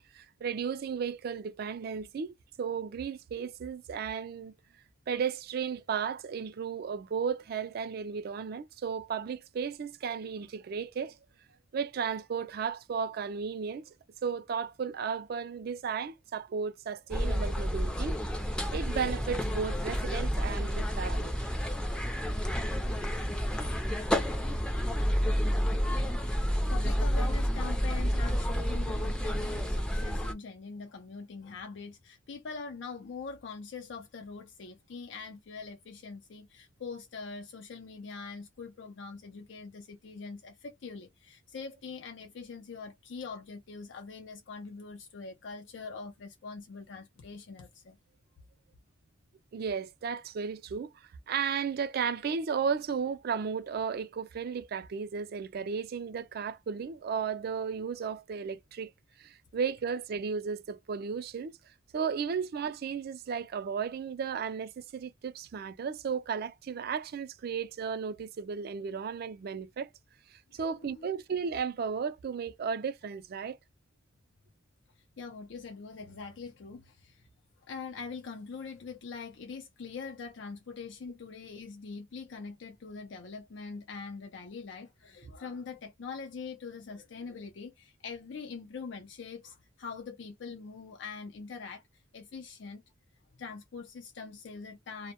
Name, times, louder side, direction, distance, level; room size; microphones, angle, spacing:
voice 1, 0.0-4.5 5.1-11.2 11.7-13.9 14.2-18.2 18.7-21.3 49.5-58.9 59.2-61.5 61.9-69.9 70.3-73.6, right 6 dB, 55° right, 0.4 m, -34 dB
sound 1, 17.1-30.3, equal, 5° left, 0.4 m, -30 dB
voice 2, 26.7-48.0 70.7-71.0 75.2-77.3 77.7-92.8 93.4-95.1, left 4 dB, 75° left, 0.5 m, -43 dB
2.1 x 2.1 x 2.7 m
head